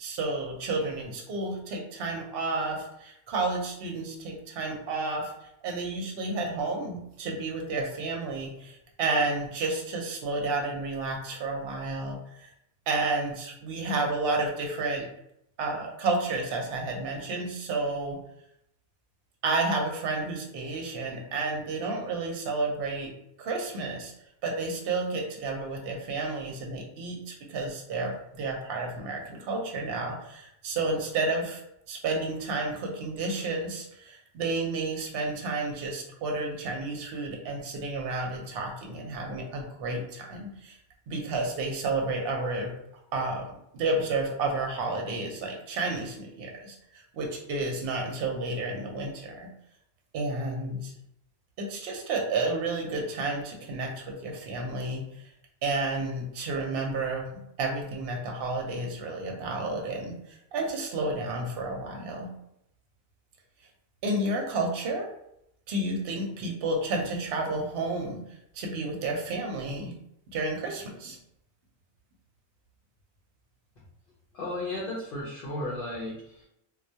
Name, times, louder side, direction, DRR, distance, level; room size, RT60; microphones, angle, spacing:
voice 1, 0.0-5.3 5.6-12.5 12.9-15.1 15.6-18.2 19.4-23.1 23.4-24.1 24.4-31.6 31.9-40.7 41.1-42.7 43.1-43.5 43.7-46.8 47.1-49.5 50.1-50.9 51.6-55.0 55.6-57.3 57.6-60.2 60.5-62.3 64.0-65.1 65.7-68.2 68.5-69.9 70.3-71.2, right 3 dB, 65° right, 0 dB, 0.7 m, -31 dB
voice 2, 74.3-76.4, left 1 dB, 60° left, -6 dB, 0.7 m, -34 dB
2.1 x 2.1 x 2.7 m, 0.79 s
omnidirectional pair, 1.2 m